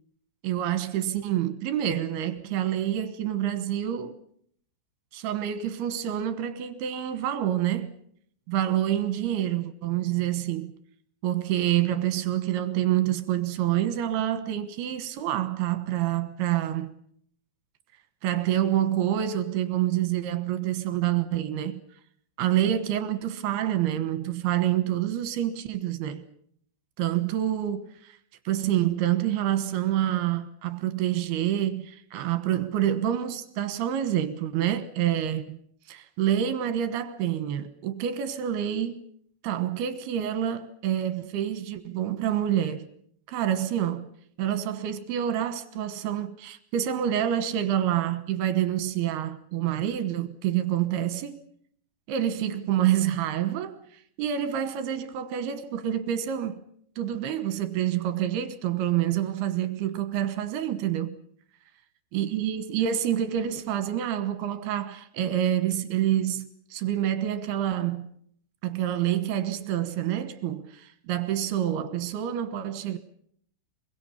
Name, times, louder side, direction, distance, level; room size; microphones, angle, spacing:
voice 1, 0.4-4.2 5.1-8.0 8.5-10.7 11.2-16.9 18.2-21.8 22.4-26.2 27.0-28.2 28.5-35.6 35.9-39.0 39.4-42.9 43.3-44.1 44.4-51.4 52.1-56.6 57.0-61.2 62.1-68.1 68.6-73.0, right 11 dB, 70° right, 3.1 m, -27 dB
24.5 x 23.0 x 7.4 m
omnidirectional pair, 5.1 m